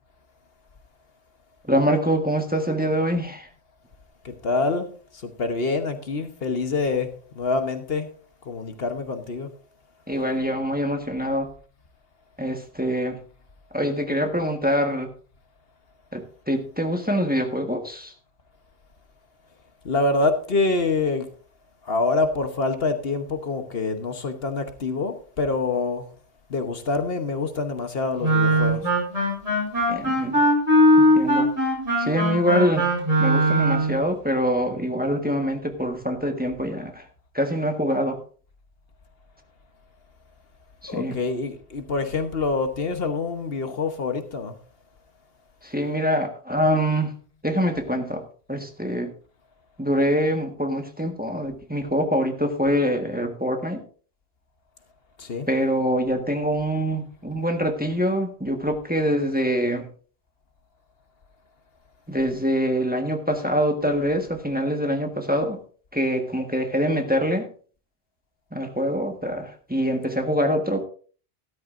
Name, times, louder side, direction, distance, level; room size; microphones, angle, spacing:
voice 1, 1.7-3.5 10.1-11.5 12.4-13.2 13.7-15.1 16.1-18.1 29.9-30.3 31.0-31.5 32.0-32.9 33.2-37.1 37.3-38.2 40.8-41.2 45.6-47.1 47.4-48.2 48.5-49.1 49.8-53.8 55.5-59.9 62.1-65.6 65.9-67.5 68.5-70.9, equal, 10° right, 1.4 m, -24 dB
voice 2, 4.2-4.9 5.1-8.1 8.4-9.5 19.8-21.3 21.8-26.0 26.5-28.9 40.9-44.5 55.2-55.5, left 3 dB, 65° left, 1.3 m, -26 dB
Wind instrument woodwind instrument, 28.2-34.0, equal, 35° right, 4.9 m, -20 dB
13.5 x 12.5 x 2.6 m
omnidirectional pair, 1.1 m